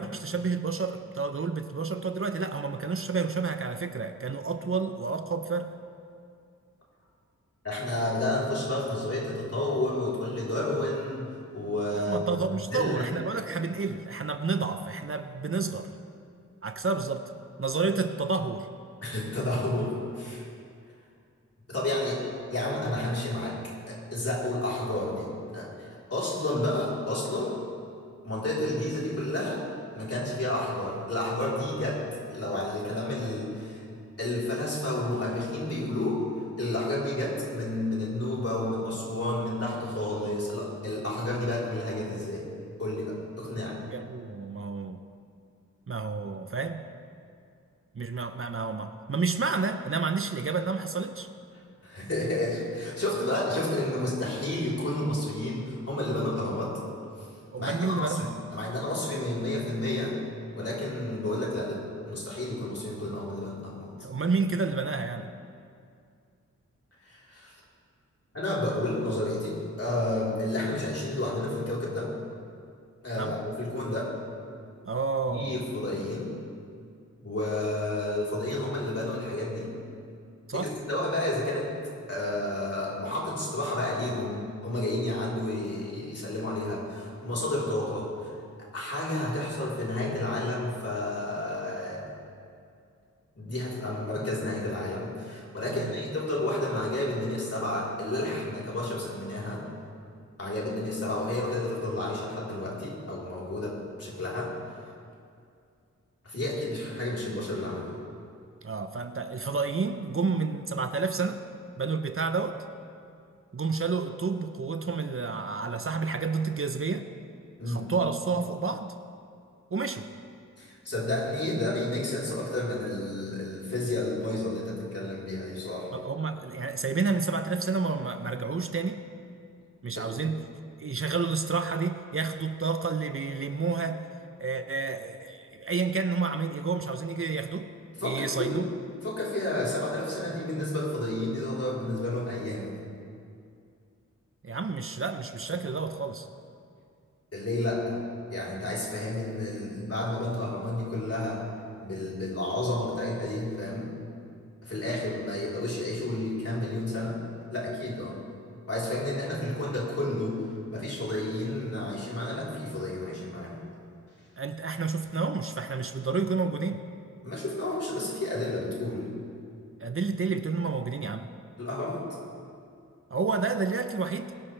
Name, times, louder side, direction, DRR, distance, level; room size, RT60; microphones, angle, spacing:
voice 1, 0.0-5.7 12.0-15.9 16.6-17.3 17.6-18.7 43.9-45.0 45.9-46.8 47.9-51.3 57.5-58.3 64.0-65.3 73.2-73.4 74.9-75.6 80.5-80.7 95.7-95.9 108.6-111.4 111.8-112.6 113.5-117.1 117.7-118.9 119.7-120.1 125.9-129.0 129.8-130.4 130.8-134.0 134.4-137.7 138.0-138.7 144.4-146.3 164.4-166.8 169.8-171.3 173.1-174.3, right 4 dB, 45° right, 8 dB, 0.7 m, -30 dB
voice 2, 7.6-11.3 11.5-12.3 12.7-13.0 19.0-20.5 21.7-22.2 22.5-23.6 23.9-27.6 28.2-29.6 29.9-32.0 32.3-33.9 34.2-36.2 36.6-42.5 42.8-43.8 51.8-56.7 57.6-60.1 60.5-63.9 67.0-67.5 68.3-72.1 73.0-74.1 75.3-76.3 77.2-79.7 80.5-81.7 82.1-88.3 88.6-92.1 93.4-99.7 100.4-104.5 106.2-107.9 117.6-117.9 120.6-125.9 130.0-130.3 138.0-138.6 139.0-142.7 147.3-148.0 148.3-151.4 151.8-153.9 154.6-157.2 157.5-158.2 158.7-160.4 160.7-163.6 167.2-169.1 171.6-172.0, left 1 dB, 50° left, -6 dB, 3.9 m, -31 dB
22.5 x 11.0 x 3.3 m, 2.3 s
wide cardioid pair, 95°, 30 cm